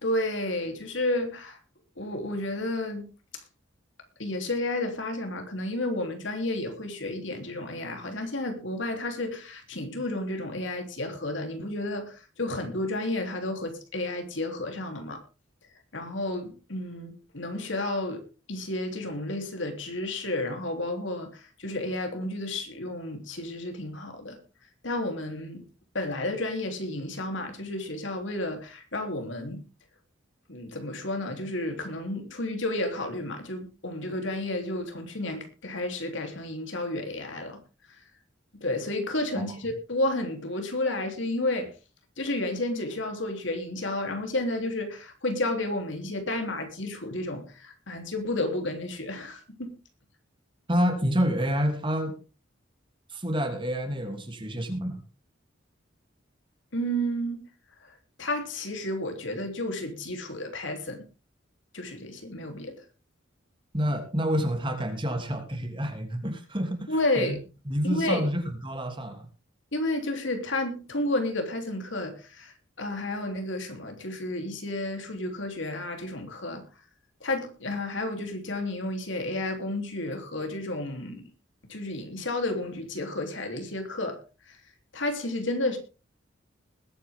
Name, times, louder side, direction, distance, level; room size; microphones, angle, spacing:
voice 1, 0.0-1.6 2.0-3.1 3.3-3.4 4.2-15.2 15.9-24.4 24.8-25.7 25.9-29.6 30.5-37.6 37.9-38.0 38.6-41.7 42.2-49.7 56.7-57.5 57.8-61.0 61.7-62.8 66.9-67.4 67.8-68.3 69.7-76.6 77.2-81.3 81.7-84.6 84.9-85.8, left 1 dB, 70° left, 3.4 m, -31 dB
voice 2, 50.7-52.1 53.1-55.0 63.7-67.4 67.7-69.3, equal, 25° right, 3.0 m, -28 dB
20.5 x 9.5 x 3.7 m
head